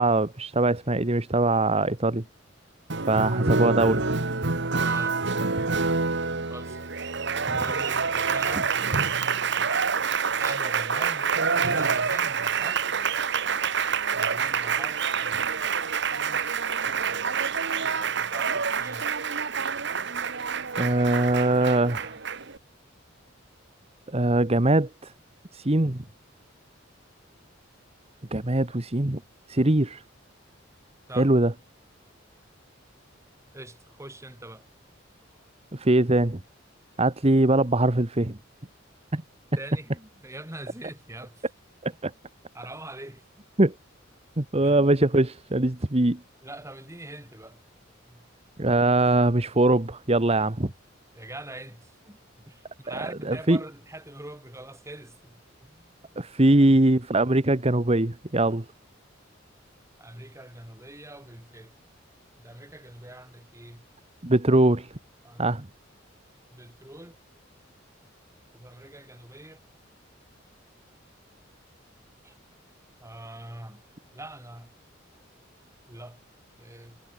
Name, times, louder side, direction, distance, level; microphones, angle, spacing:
voice 1, 0.0-2.2 3.1-4.0 7.5-7.6 20.8-22.1 24.1-25.1 25.5-26.0 28.3-29.2 29.5-30.0 31.2-31.5 35.7-36.4 37.0-38.4 39.1-39.2 41.8-42.1 43.6-43.7 44.4-46.2 48.6-50.7 52.9-53.6 56.2-58.6 64.2-64.9 65.4-65.6, right 2 dB, 30° right, 1.4 m, -22 dB
Applause, 2.9-22.6, right 5 dB, 65° right, 2.0 m, -27 dB
voice 2, 4.8-5.2 6.5-6.9 7.6-8.7 10.4-11.3 11.6-12.8 14.1-15.4 16.1-16.4 17.8-19.1 31.1-31.3 33.5-34.7 39.5-41.5 42.5-43.3 44.6-44.9 46.4-47.6 48.1-48.3 51.1-56.0 56.5-56.8 60.0-61.7 62.4-63.9 65.2-65.6 66.5-67.2 68.5-69.6 72.2-72.3 73.0-73.8 74.1-74.8 75.9-76.2 76.6-77.0, right 1 dB, 15° right, 3.7 m, -43 dB
head